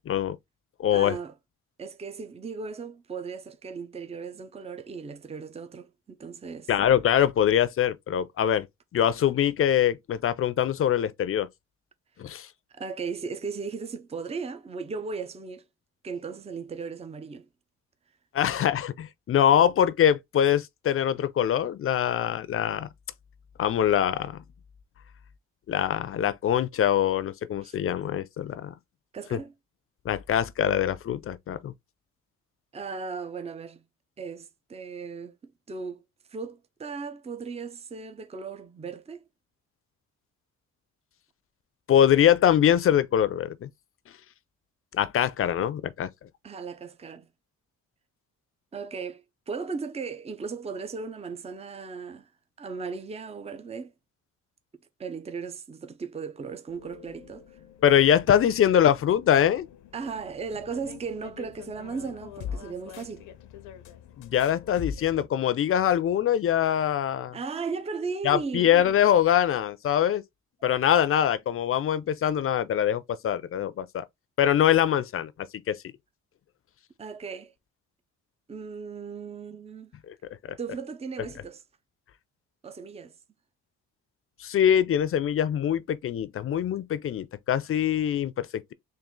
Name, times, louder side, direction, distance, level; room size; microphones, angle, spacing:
voice 1, 0.1-0.4 0.8-1.2 6.7-8.7 8.9-11.5 12.2-12.5 18.3-22.9 23.6-24.4 25.7-28.7 29.3-29.4 30.0-31.7 41.9-43.7 44.9-46.1 57.8-59.7 64.2-67.4 68.2-70.2 70.6-74.0 74.4-75.8 80.1-80.2 80.5-80.6 84.4-88.7, left 10 dB, 45° left, 0.6 m, -23 dB
voice 2, 0.9-1.3 1.8-6.7 12.7-15.6 16.0-17.5 27.6-27.8 29.1-29.5 32.7-33.8 34.2-36.0 36.3-39.3 46.4-47.3 48.7-52.3 52.6-53.9 55.0-57.5 59.9-63.3 67.3-68.7 77.0-77.5 78.5-79.9 80.6-81.6 82.6-83.1, right 5 dB, 20° right, 0.6 m, -36 dB
sound 1, 56.7-65.3, left 8 dB, 80° left, 0.7 m, -43 dB
3.9 x 2.6 x 3.6 m
cardioid pair, 90°, 30 cm